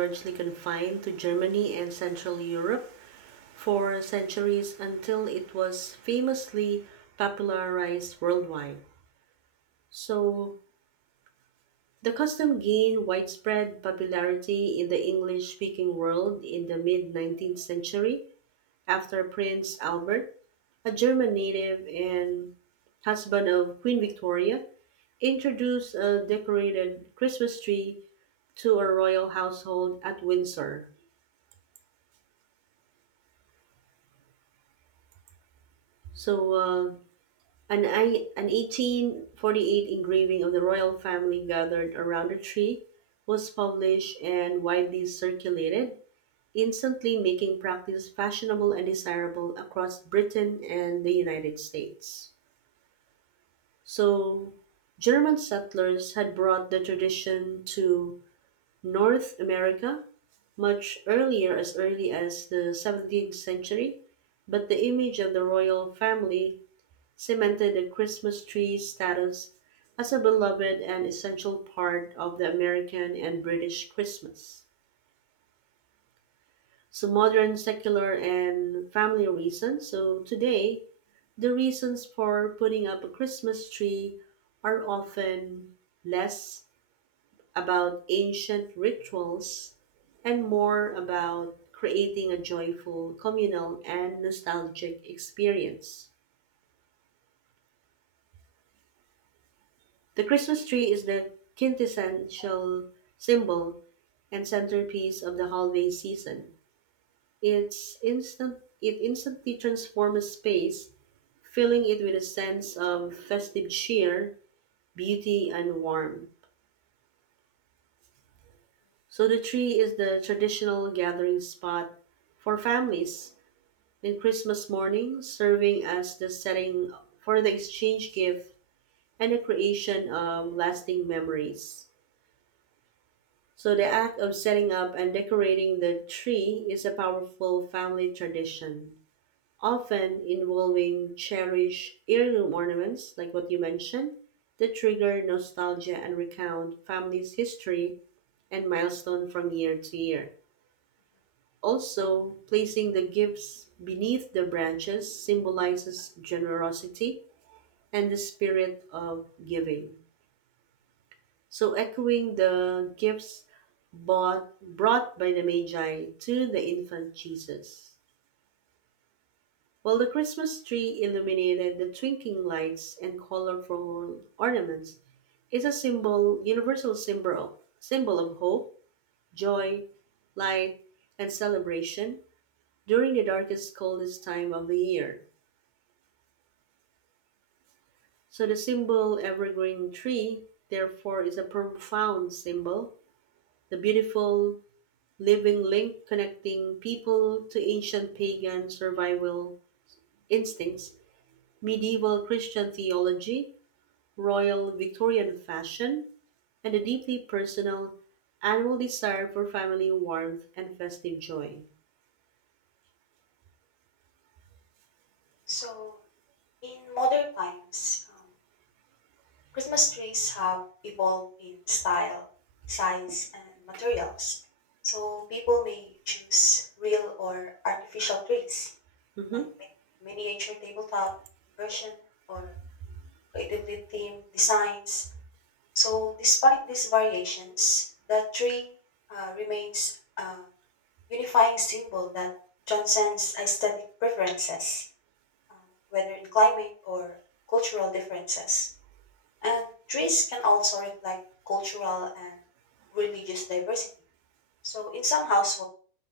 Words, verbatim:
largely confined to Germany and Central Europe for centuries until it was famously popularized worldwide. So, the custom gained widespread popularity in the English-speaking world in the mid-nineteenth century after Prince Albert, a German native and husband of Queen Victoria, introduced a decorated Christmas tree to a royal household at Windsor. So, uh, an, I- an eighteen forty-eight engraving of the royal family gathered around the tree was published and widely circulated, instantly making practice fashionable and desirable across Britain and the United States. So, German settlers had brought the tradition to North America much earlier, as early as the seventeenth century, but the image of the royal family cemented the Christmas tree's status as a beloved and essential part of the American and British Christmas. So modern secular and family reasons. So today, the reasons for putting up a Christmas tree are often less about ancient rituals and more about creating a joyful, communal, and nostalgic experience. The Christmas tree is the quintessential symbol and centerpiece of the holiday season. It's instant it instantly transforms space, filling it with a sense of festive cheer, beauty, and warmth. So the tree is the traditional gathering spot for families in Christmas morning, serving as the setting for the exchange gift and the creation of lasting memories. So the act of setting up and decorating the tree is a powerful family tradition, often involving cherished heirloom ornaments, like what you mentioned, that trigger nostalgia and recount family's history and milestone from year to year. Also, placing the gifts beneath the branches symbolizes generosity and the spirit of giving. So, echoing the gifts bought, brought by the Magi to the infant Jesus. While the Christmas tree illuminated the twinkling lights and colorful ornaments is a symbol, universal symbol, symbol of hope, joy, light, and celebration during the darkest, coldest time of the year. So the symbol evergreen tree, therefore, is a profound symbol, the beautiful living link connecting people to ancient pagan survival instincts, medieval Christian theology, royal Victorian fashion, and a deeply personal annual desire for family warmth and festive joy. So, in modern times, um, Christmas trees have evolved in style, size, and materials. So, people may choose real or artificial trees, like Mm-hmm. mi- miniature tabletop version or creatively themed designs. So, despite these variations, the tree uh, remains a unifying symbol that transcends aesthetic preferences, um, whether in climate or cultural differences. And trees can also reflect cultural and religious diversity. So, in some households,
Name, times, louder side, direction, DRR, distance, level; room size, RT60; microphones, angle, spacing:
voice 1, 0.0-8.8 9.9-10.5 12.0-18.2 18.9-20.2 20.8-22.5 23.0-24.6 25.2-27.9 28.6-30.9 36.2-37.0 37.7-42.8 43.3-45.9 46.5-52.3 53.9-54.5 55.0-58.1 58.8-60.0 60.6-63.9 64.5-66.5 67.2-69.5 70.0-74.6 76.9-80.8 81.4-84.1 84.6-85.7 86.0-86.6 87.5-89.7 90.2-96.0 100.2-101.3 101.6-102.8 103.2-103.7 104.3-106.5 107.4-108.5 108.8-110.8 111.5-114.3 115.0-116.3 119.1-121.9 122.5-123.3 124.0-128.4 129.2-131.8 133.6-138.9 139.6-144.1 144.6-147.9 148.5-150.3 151.6-157.1 157.9-160.0 161.5-163.4 163.9-167.9 169.8-174.9 175.5-177.5 177.8-178.6 179.3-179.8 180.4-180.7 181.2-182.2 182.9-185.1 188.3-190.4 190.7-192.9 193.7-194.6 195.2-199.5 200.3-200.9 201.6-203.5 204.2-206.0 206.6-207.9 208.4-211.7 229.2-229.5, right 9 dB, 70° right, 6 dB, 2.6 m, -28 dB
voice 2, 215.5-216.0 216.6-218.2 219.5-220.6 221.0-222.2 222.7-223.5 223.8-224.3 224.8-228.7 229.3-229.4 230.0-231.1 231.6-232.0 232.3-232.5 233.3-235.0 235.8-237.8 238.1-238.7 239.1-239.9 240.2-240.5 241.1-242.3 242.7-243.7 244.0-244.8 245.9-247.1 247.5-248.6 249.4-251.2 251.5-252.3 252.9-253.9 254.6-255.6, left 1 dB, 60° left, 2 dB, 1.7 m, -27 dB
8.3 x 3.3 x 6.2 m, 0.41 s
omnidirectional pair, 5.1 m